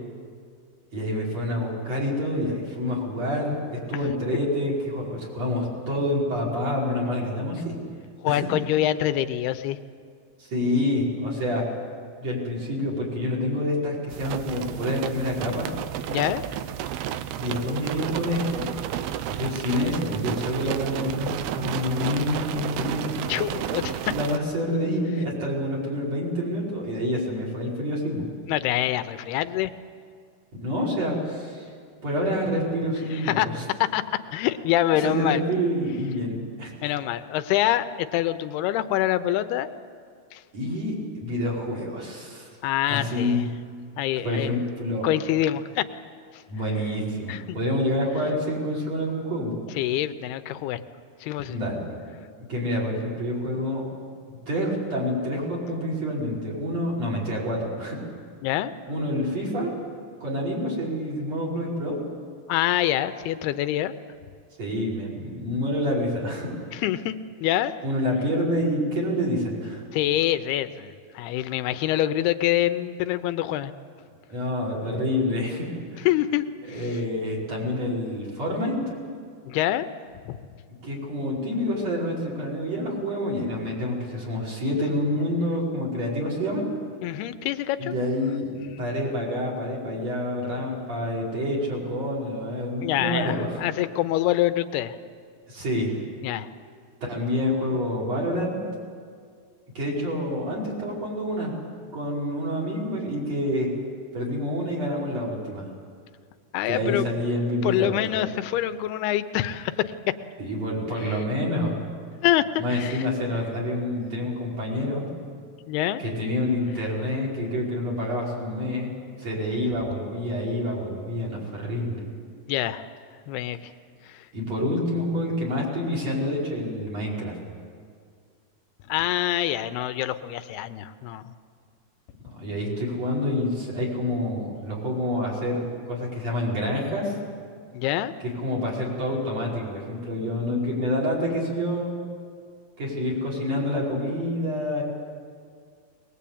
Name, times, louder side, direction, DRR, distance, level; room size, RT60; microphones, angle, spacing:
voice 1, 0.9-7.7 8.2-8.5 10.4-11.6 12.2-15.7 17.4-18.7 19.3-23.1 24.1-28.3 30.6-31.7 32.0-33.6 34.9-36.9 40.5-42.5 42.9-43.5 44.2-45.1 46.5-49.5 51.5-51.9 52.5-53.8 54.5-58.0 58.9-59.7 60.2-62.0 64.6-66.5 67.8-69.8 74.3-76.1 76.7-78.8 80.8-86.7 87.8-93.6 95.5-95.9 97.1-98.6 99.7-101.5 101.9-103.7 104.1-105.7 106.6-108.2 110.4-111.7 112.6-115.0 116.0-118.9 119.2-122.1 124.3-127.4 132.4-137.2 138.4-141.9 142.8-144.8, left 1 dB, 40° right, -4 dB, 6.2 m, -27 dB
voice 2, 8.2-9.8 16.1-16.4 23.3-24.1 28.5-29.7 33.1-33.5 33.9-34.0 34.3-35.4 36.8-39.7 40.3-40.4 42.6-43.4 44.0-44.5 45.0-45.9 46.3-46.4 47.3-47.6 49.8-50.8 51.2-51.6 58.4-58.7 62.5-64.0 66.7-67.7 69.9-73.7 76.1-77.0 79.5-79.9 80.3-80.4 87.0-87.9 92.8-95.0 96.2-96.5 106.5-107.1 107.6-109.9 111.0-111.2 112.2-113.1 115.7-116.0 122.5-122.9 123.3-123.7 124.1-124.3 128.9-131.2 137.7-138.1, left 13 dB, 85° left, 11 dB, 2.8 m, -25 dB
sound 1, 14.1-24.4, right 11 dB, 80° right, 2.6 m, -32 dB
22.5 x 21.0 x 8.6 m, 2.1 s
omnidirectional pair, 4.5 m